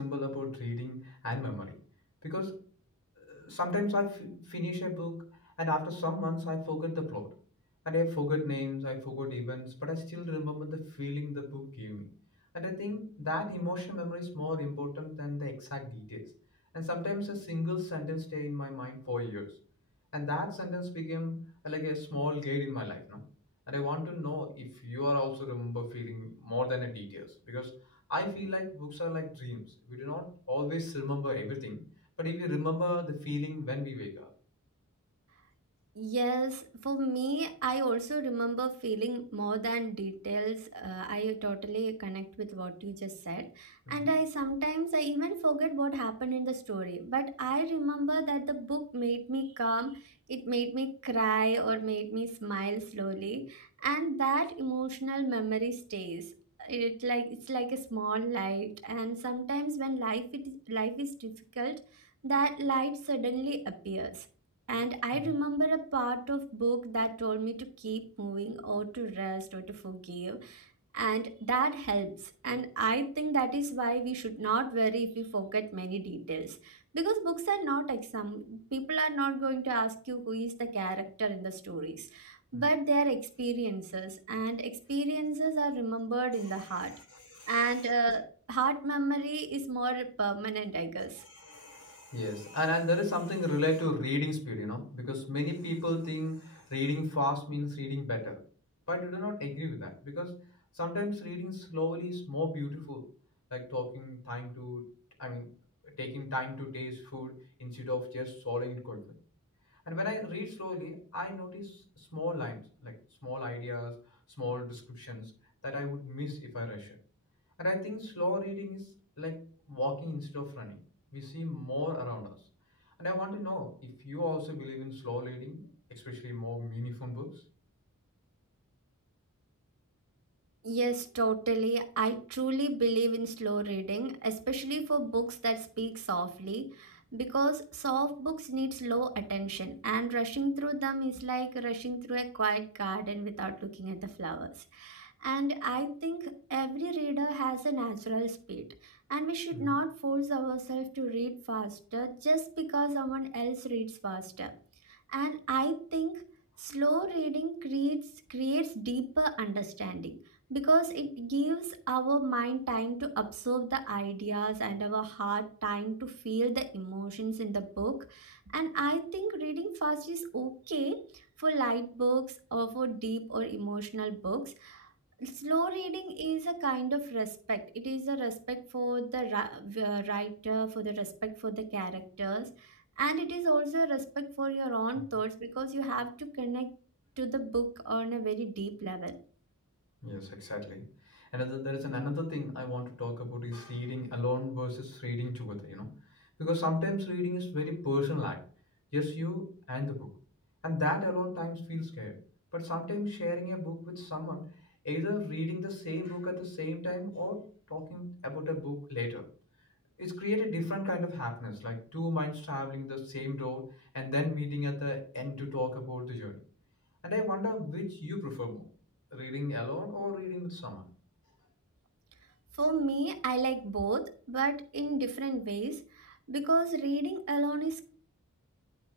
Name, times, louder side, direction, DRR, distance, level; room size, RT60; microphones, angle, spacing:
voice 1, 0.0-1.8 2.2-2.6 3.2-5.3 5.6-7.3 7.8-12.1 12.5-16.2 16.7-19.5 20.1-21.3 21.6-23.2 23.7-27.8 28.1-31.8 32.2-34.3 43.9-44.1 65.2-65.3 82.5-82.6 87.1-87.6 91.2-98.4 98.9-100.4 100.7-103.0 103.5-104.9 105.2-105.5 106.0-109.0 109.9-112.9 113.2-113.9 114.4-115.3 115.6-116.9 117.6-118.9 119.2-119.4 119.7-120.8 121.1-122.4 123.0-125.7 126.0-127.3 149.5-149.7 190.0-196.0 196.4-198.4 198.9-200.1 200.6-202.2 202.5-204.5 204.8-209.2 210.0-213.7 213.9-216.4 217.0-218.6 219.1-220.8, left 2 dB, 90° left, 3 dB, 3.8 m, -34 dB
voice 2, 35.9-49.9 50.3-56.2 56.6-61.7 62.2-64.2 64.7-70.7 70.9-72.1 72.4-86.9 87.5-91.2 130.6-154.5 155.1-156.2 156.6-158.0 158.3-160.2 160.5-171.0 171.4-174.9 175.2-182.7 183.0-186.7 187.2-189.2 222.6-227.8, right 3 dB, 85° right, 5 dB, 1.4 m, -32 dB
10.5 x 4.4 x 4.3 m, 0.42 s
head